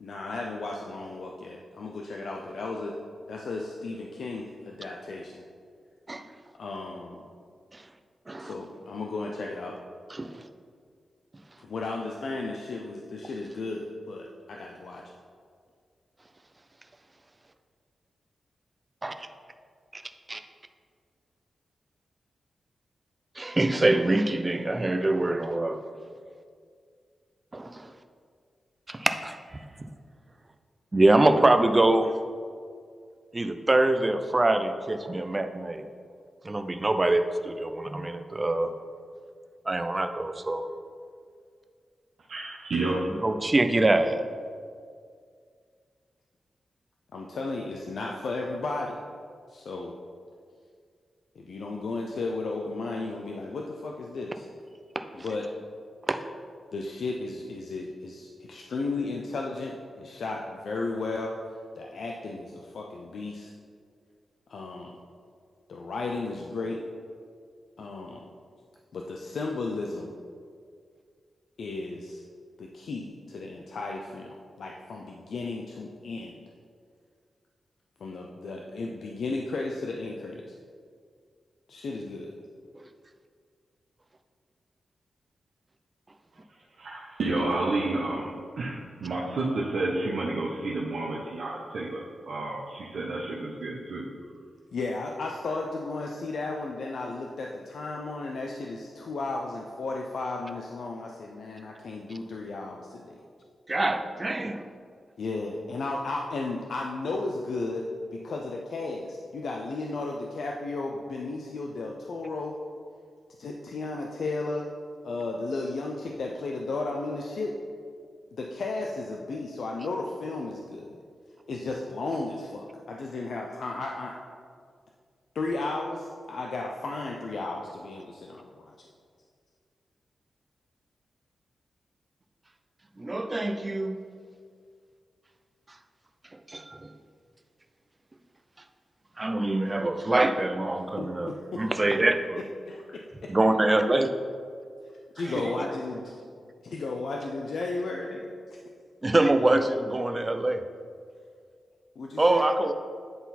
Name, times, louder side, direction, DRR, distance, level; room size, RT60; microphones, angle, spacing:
voice 1, 0.0-2.9 3.3-5.4 6.6-7.2 8.4-9.8 11.6-15.0 47.1-49.0 49.5-49.9 51.5-54.4 55.1-55.4 56.7-61.4 61.8-63.5 64.5-64.9 65.7-66.8 67.8-68.2 68.9-70.1 71.6-72.2 72.6-76.4 78.0-80.5 81.7-82.3 94.7-103.2 105.2-107.8 108.1-112.6 113.4-114.6 115.0-117.5 118.4-120.9 121.5-124.1 125.4-128.1 141.0-141.1 142.7-142.8 145.2-146.1 146.6-148.2 152.0-152.4, left 3 dB, 65° left, 0 dB, 0.5 m, -34 dB
voice 2, 23.4-25.8 27.8-27.9 30.9-32.0 33.3-35.8 36.5-38.7 39.7-40.6 43.2-44.2 103.7-104.6 133.0-134.0 136.5-136.9 139.2-141.3 141.6-142.4 143.3-144.1 149.0-150.6 152.2-152.7, right 2 dB, 20° right, 7 dB, 0.4 m, -24 dB
voice 3, 42.3-43.0 86.8-88.3 88.6-92.0 92.3-94.0, right 2 dB, 65° right, -4 dB, 0.7 m, -30 dB
9.3 x 4.0 x 4.2 m, 2.1 s
wide cardioid pair, 150°, 0 cm